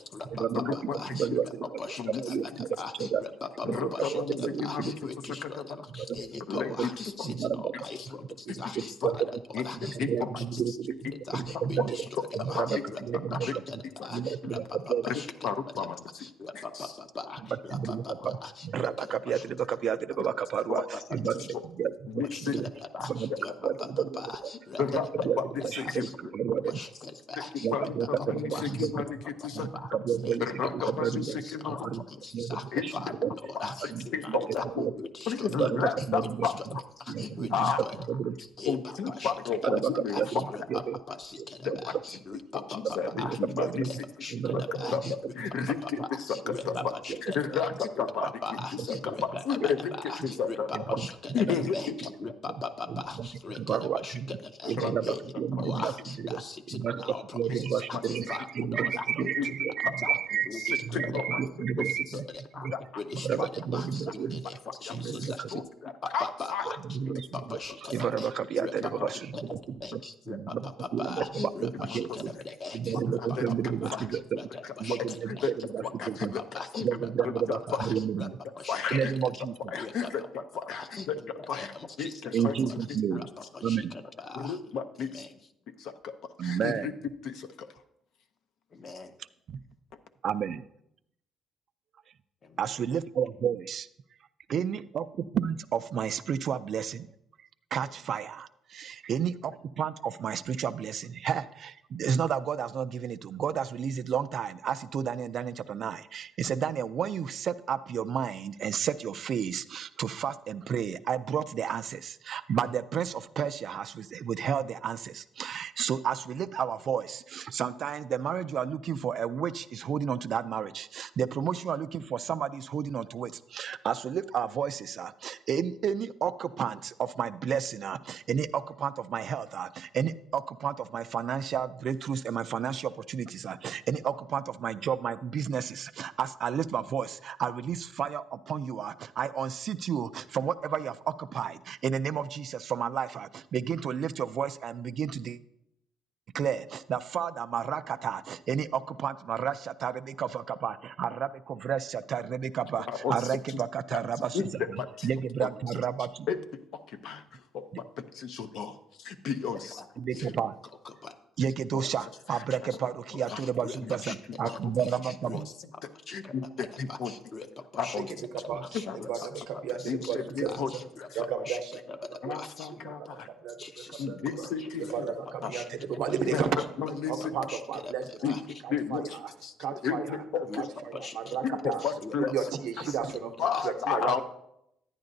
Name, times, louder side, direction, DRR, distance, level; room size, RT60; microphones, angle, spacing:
voice 1, 0.0-10.0 10.3-10.6 11.2-13.0 13.3-15.9 16.2-19.8 20.9-21.4 22.3-25.0 25.6-29.1 29.4-29.9 30.2-34.7 35.0-38.0 38.4-39.6 39.9-43.4 43.6-55.3 55.6-59.5 60.0-60.2 60.5-61.4 61.8-61.9 62.1-68.3 68.6-73.6 73.8-78.3 78.5-79.4 79.7-80.3 80.7-84.6 85.0-85.3 88.7-89.2 92.4-92.8 97.7-97.9 159.7-160.4 160.8-161.2 161.8-161.9 163.1-164.2 164.4-165.4 166.1-168.2 168.5-170.1 170.4-172.9 173.6-175.7 176.4-176.5 176.8-176.9 177.2-178.4 180.5-180.6 180.9-181.4 181.8-182.2 182.8-183.2 183.5-183.7 184.0-184.1, left 4 dB, 35° left, 9 dB, 0.7 m, -41 dB
voice 2, 1.1-1.5 2.2-2.7 3.1-3.2 3.7-3.8 4.1-4.9 5.3-5.4 6.8-6.9 7.2-7.7 8.5-8.6 9.0-9.2 10.0-11.0 11.3-12.1 12.3-12.8 13.1-13.6 14.1-15.0 17.7-18.4 18.6-22.2 22.5-22.7 23.2-23.3 23.6-24.1 24.9-25.4 25.6-26.1 26.3-26.8 27.6-29.0 29.5-30.5 31.0-31.4 31.8-32.0 32.3-32.9 33.2-33.3 33.9-34.0 34.3-34.4 34.6-34.9 35.5-36.5 37.1-37.7 38.1-38.3 39.6-40.4 40.7-41.0 41.7-41.8 43.2-43.9 44.3-45.1 53.6-54.3 54.7-55.9 56.3-56.4 56.7-62.1 62.6-62.7 63.2-64.4 64.9-65.5 66.9-67.2 67.9-69.1 69.9-70.0 70.3-72.3 72.7-74.4 74.8-76.3 76.8-78.3 78.9-79.7 82.3-83.3 83.6-83.9 86.4-86.9 89.5-89.6 90.2-90.6 92.6-93.9 94.5-97.1 97.7-145.4 146.3-156.3 157.7-157.8 160.0-160.5 161.4-165.5, right 8 dB, 50° right, 13 dB, 0.3 m, -31 dB
voice 3, 2.0-2.4 3.6-4.9 5.4-5.6 6.5-6.9 8.0-8.1 9.0-9.1 9.5-9.7 10.0-10.7 11.8-11.9 12.5-12.7 13.3-13.5 15.1-16.0 16.5-16.9 20.7-20.8 21.4-21.6 22.1-22.6 24.8-25.1 25.4-26.0 27.7-29.7 30.4-30.7 31.0-31.9 32.7-32.9 34.1-34.9 35.3-36.5 37.5-37.9 38.7-40.2 41.6-41.7 42.7-43.9 44.5-45.0 45.4-45.8 46.1-46.2 46.5-46.7 47.3-47.7 48.0-48.3 49.0-49.9 50.2-50.7 51.3-51.8 54.8-54.9 57.5-57.6 59.4-59.9 60.6-61.2 61.8-62.2 62.7-62.8 63.4-63.5 64.9-65.6 66.1-66.3 66.5-66.6 73.2-73.4 73.9-74.0 74.6-74.7 75.3-75.5 76.0-76.4 77.2-77.8 78.7-79.1 79.7-80.2 80.6-81.2 81.5-81.7 82.0-82.8 84.4-85.2 85.8-86.2 86.4-86.9 87.2-87.7 152.9-153.6 153.9-154.0 154.3-154.5 154.8-155.1 155.4-155.5 156.3-156.6 156.9-159.8 161.7-161.8 162.3-162.4 163.3-163.4 163.8-164.0 164.4-164.7 165.3-165.4 166.1-167.1 167.8-168.1 168.9-169.4 169.8-170.7 171.1-171.2 172.2-173.3 174.0-175.1 175.4-175.5 176.3-177.3 178.2-178.4 178.7-180.7 181.4-182.3 183.4-184.2, left 7 dB, 70° left, 10 dB, 0.6 m, -33 dB
voice 4, 168.5-168.8 169.1-170.8 171.2-171.6 172.3-172.4 172.8-173.1 173.4-174.5 174.9-176.5 177.1-178.3 178.6-179.1 179.6-180.1 180.6-181.8 182.3-183.3 183.6-184.2, right 7 dB, 75° right, 6 dB, 0.7 m, -33 dB
10.5 x 9.6 x 2.6 m, 0.78 s
cardioid pair, 125°, 0 cm